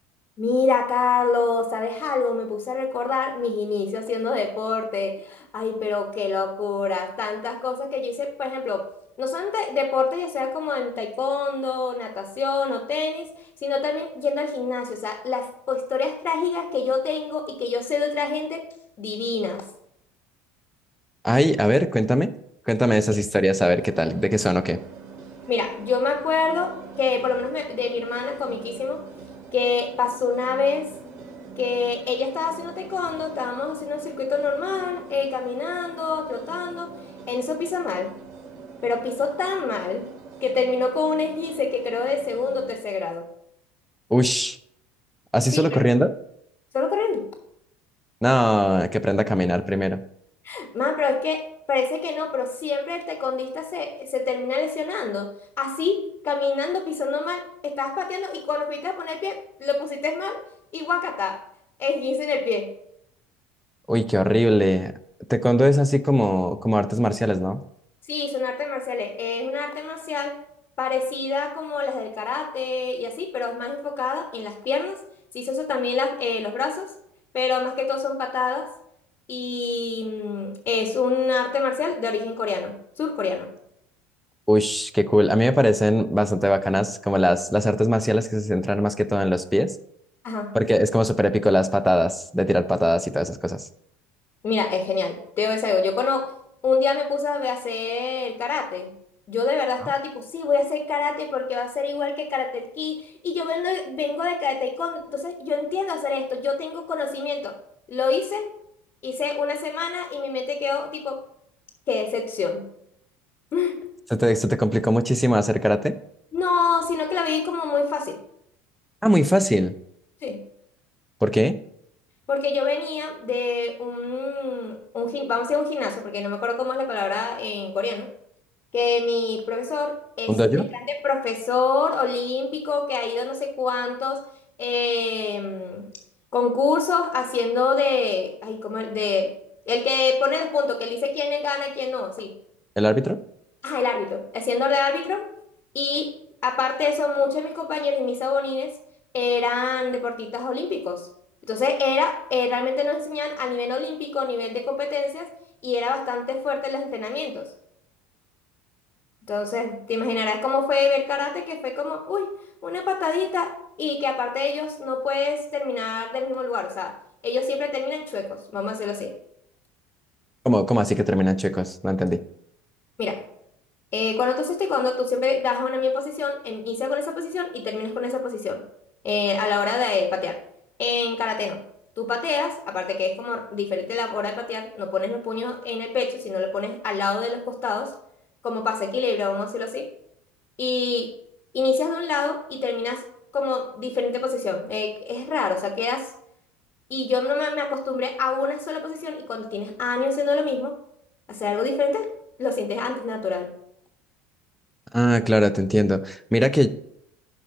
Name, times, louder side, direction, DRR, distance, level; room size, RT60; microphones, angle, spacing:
voice 1, 0.4-8.9 9.2-19.7 25.5-29.0 29.5-30.9 31.6-36.9 37.3-38.1 38.8-40.1 40.4-43.3 45.5-45.8 46.7-47.3 50.4-55.3 55.6-60.4 60.7-61.4 61.8-62.7 68.1-70.4 70.8-75.0 75.3-76.9 77.3-78.7 79.3-83.5 90.2-90.6 94.4-96.3 96.6-99.0 99.3-107.6 107.9-108.5 109.0-111.2 111.9-112.7 113.5-113.8 116.3-118.2 120.2-120.4 122.3-128.1 128.7-134.3 134.6-135.9 136.3-139.3 139.7-142.4 143.6-145.3 145.7-148.8 149.1-151.1 151.5-155.3 155.6-157.5 159.3-162.3 162.6-167.0 167.2-169.2 173.0-173.3 173.9-178.6 179.0-180.4 180.8-181.6 182.0-187.9 188.4-189.9 190.6-191.1 191.5-196.1 196.9-200.8 201.3-202.1 202.4-203.6, left 5 dB, 40° left, 3 dB, 1.5 m, -26 dB
voice 2, 21.2-22.3 22.7-24.8 44.1-44.6 45.3-46.1 48.2-50.0 63.9-64.9 65.3-67.6 84.5-89.7 90.5-93.7 114.1-116.0 119.0-119.7 121.2-121.6 130.3-130.7 142.8-143.2 170.4-172.2 204.9-206.7, equal, ahead, 11 dB, 0.6 m, -21 dB
sound 1, 23.8-42.8, right 4 dB, 55° right, 2.1 m, -42 dB
12.0 x 4.9 x 3.9 m, 0.73 s
supercardioid pair, 95°, 6 cm